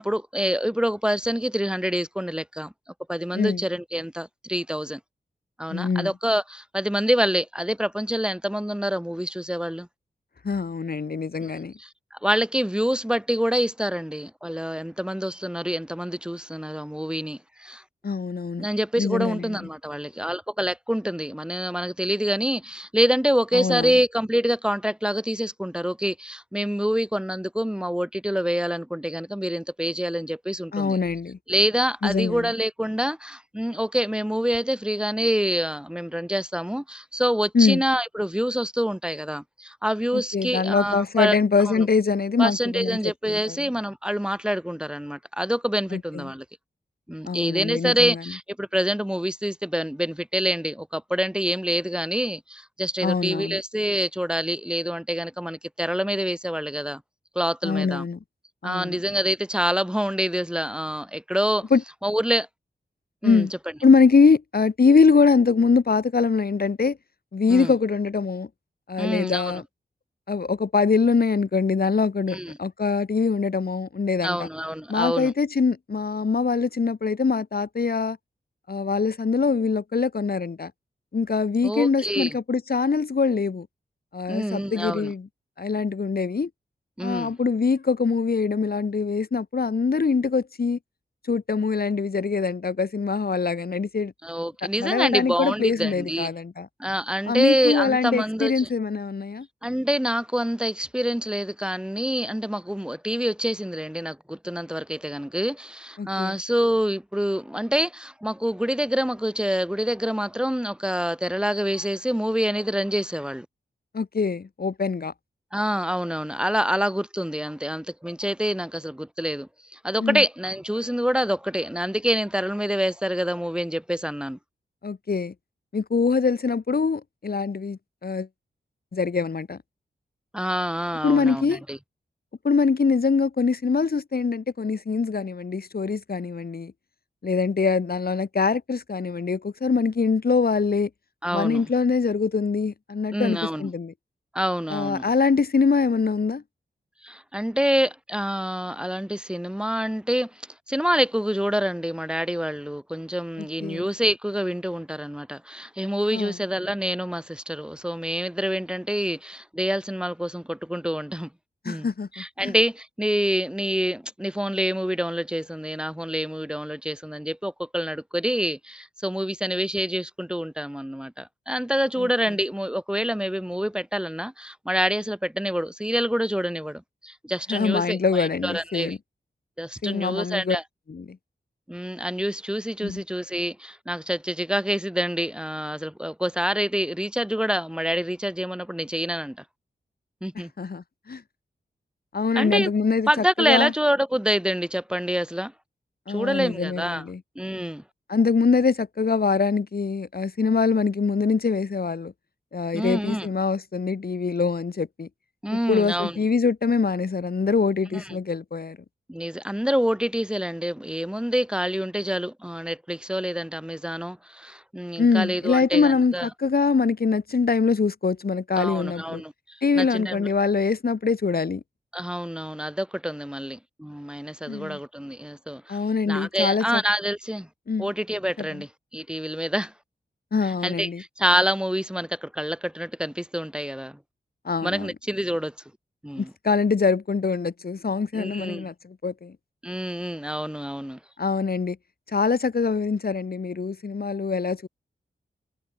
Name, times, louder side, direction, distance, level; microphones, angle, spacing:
voice 1, 0.0-2.7 3.1-5.0 5.6-9.9 11.4-11.5 11.8-17.8 18.6-31.0 31.5-41.4 41.7-41.8 42.4-46.4 47.1-57.0 57.3-58.1 58.6-61.7 62.0-62.5 63.2-63.5 67.5-67.7 69.0-69.5 72.3-72.6 74.2-75.3 81.6-82.4 84.3-85.1 87.0-87.3 94.2-96.3 96.8-98.7 99.6-113.5 115.5-124.4 130.3-131.8 141.2-141.6 143.1-143.7 144.3-145.1 147.0-150.4 150.7-161.3 161.7-179.0 179.6-180.6 181.7-189.4 190.2-190.5 192.4-192.7 193.1-195.5 196.1-197.0 197.4-197.8 202.7-203.3 205.4-206.2 207.9-208.0 209.1-216.3 218.6-220.3 221.9-225.8 226.1-227.5 227.8-229.7 230.4-234.0 234.6-235.5 236.0-236.3 238.1-238.7 239.6-241.0, equal, 5° right, 2.8 m, -26 dB
voice 2, 5.7-6.1 10.4-11.7 18.0-18.7 19.0-19.7 23.5-23.9 30.7-31.4 32.0-32.5 37.5-37.8 40.1-43.6 45.9-46.3 47.3-48.2 53.0-53.6 57.6-58.2 58.6-59.0 61.7-61.8 63.2-63.5 63.8-67.0 67.3-68.5 68.9-69.6 70.3-74.5 74.9-78.2 78.7-80.7 81.1-83.7 84.1-85.3 85.6-86.5 87.0-90.8 91.3-94.1 94.8-96.7 97.3-99.5 106.0-106.4 113.9-115.1 120.0-120.2 124.8-125.3 125.7-128.3 128.9-129.6 131.0-131.6 132.4-136.7 137.2-140.9 141.3-143.9 144.7-146.4 153.4-153.8 156.1-156.4 161.6-162.5 172.0-172.1 177.5-179.0 179.8-180.6 180.9-181.2 182.8-183.0 190.4-191.2 192.1-193.1 193.4-193.7 196.1-197.2 198.1-202.1 202.5-205.1 205.5-208.8 215.0-219.2 219.6-221.6 224.5-224.8 225.7-226.8 227.7-227.9 228.4-228.6 230.3-231.0 234.4-234.9 236.2-239.3 241.2-241.8 242.1-244.7, left 5 dB, 55° left, 2.0 m, -23 dB
wide cardioid pair, 100°, 19 cm